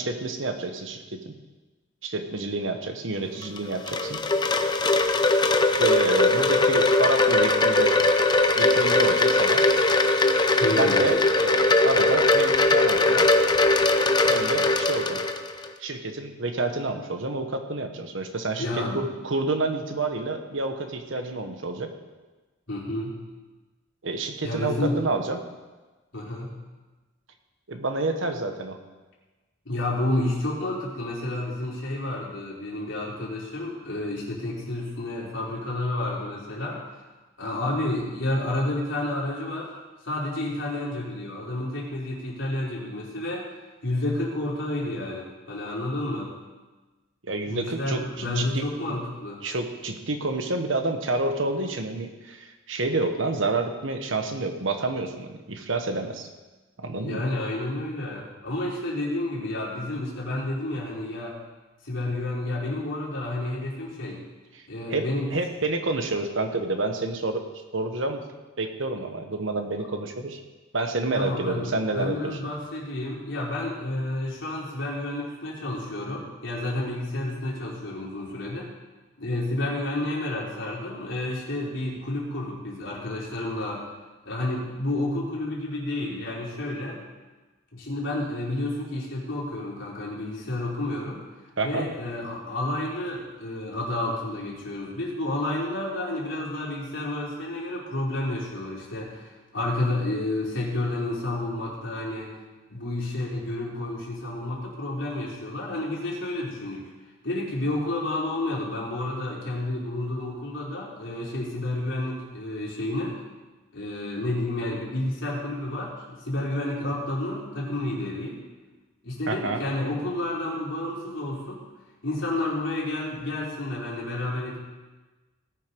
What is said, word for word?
işletmesini yapacaksın şirketin. İşletmeciliğini yapacaksın, yöneticiliğini yapacaksın. Ee, buradaki Arap yönetmeni yetmeni olacak sana. Şirketin vekaletini almış olacağım, avukatlığını yapacağım. Sonuçta sen şirket ya. kurduğundan itibariyle bir avukata ihtiyacın olmuş olacak. Hı hı. E, şirketin yani avukatlığını alacağım. Hı hı. E, bana yeter zaten o. Ya bu iş çok mantıklı. Mesela bizim şey vardı, benim bir arkadaşım işte tekstil üstüne fabrikaları vardı mesela. Abi ya arada bir tane aracı var, sadece İtalyanca biliyor. Adamın tek meziyeti İtalyanca bilmesi ve yüzde kırk ortağıydı yani. Hani anladın mı? Ya yüzde kırk çok ciddi, çok mantıklı. Çok ciddi komisyon, bir de adam kar ortağı olduğu için hani şey de yok lan, zarar etme şansın da yok. Batamıyorsun hani, iflas edemez. Anladın yani mı? Yani aynen öyle. Ama işte dediğim gibi ya bizim işte ben dedim ya hani ya siber güven ya benim bu arada hani hedefim şey. E, hep, benim... hep beni konuşuyoruz kanka, bir de ben seni sor, soracağım. Bekliyorum ama durmadan beni konuşuyoruz. Ben seni merak tamam, ediyorum. Sen neler yapıyorsun? Ben bahsedeyim. Ya ben e, şu an siber güvenlik üstüne çalışıyorum. Ya zaten bilgisayar üstüne çalışıyorum uzun süredir. E, siber güvenliğe merak sardım. E, işte bir kulüp kurduk biz arkadaşlarımla. Hani bu okul kulübü gibi değil. Yani şöyle. Şimdi ben e, biliyorsun ki işletme okuyorum kanka. Hani bilgisayar okumuyorum. Ve e, alaylı e, adı altında geçiyoruz biz. Bu alaylılar da hani biraz daha bilgisayar mühendislerine göre problem yaşıyorlar. İşte arkada e, sektörden insan bulmakta, hani bu işe gönül koymuş insan bulmakta problem yaşıyorlar. Hani biz de şöyle düşündük. Dedik ki bir okula bağlı olmayalım. Ben bu arada kendi bulunduğum okulda da e, şey siber güvenlik e, şeyinin e, ne diyeyim yani bilgisayar kulübü var. Siber güvenlik alt dalının takım lideriyim. İşte dedik yani okullardan bu bağımsız olsun. İnsanlar buraya gel, gelsinler hani beraber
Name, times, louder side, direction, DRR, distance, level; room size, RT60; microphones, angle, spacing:
voice 1, 0.0-1.3 2.0-4.2 5.8-8.0 8.6-9.6 10.7-13.2 14.3-15.2 15.8-18.6 18.9-21.9 24.0-25.4 27.7-28.8 47.2-48.9 49.4-56.3 56.8-57.2 64.9-67.4 67.7-68.2 68.6-70.4 70.7-72.4 91.6-91.9 119.3-119.6, right 2 dB, 70° right, 6 dB, 1.3 m, -28 dB
Wind chime, 3.4-15.7, left 2 dB, 20° left, 0.7 m, -20 dB
voice 2, 10.6-11.2 18.6-19.1 22.7-23.2 24.4-25.1 26.1-26.6 29.7-36.8 37.4-39.7 40.0-43.5 43.8-46.3 47.4-49.4 57.0-61.4 61.8-64.2 64.7-65.3 71.1-78.7 79.2-83.9 84.2-87.1 87.7-91.3 91.6-102.3 102.7-106.9 107.2-113.2 113.7-118.4 119.0-121.6 122.0-124.6, left 1 dB, 70° left, -4 dB, 3.6 m, -30 dB
18.0 x 6.7 x 5.3 m, 1.2 s
head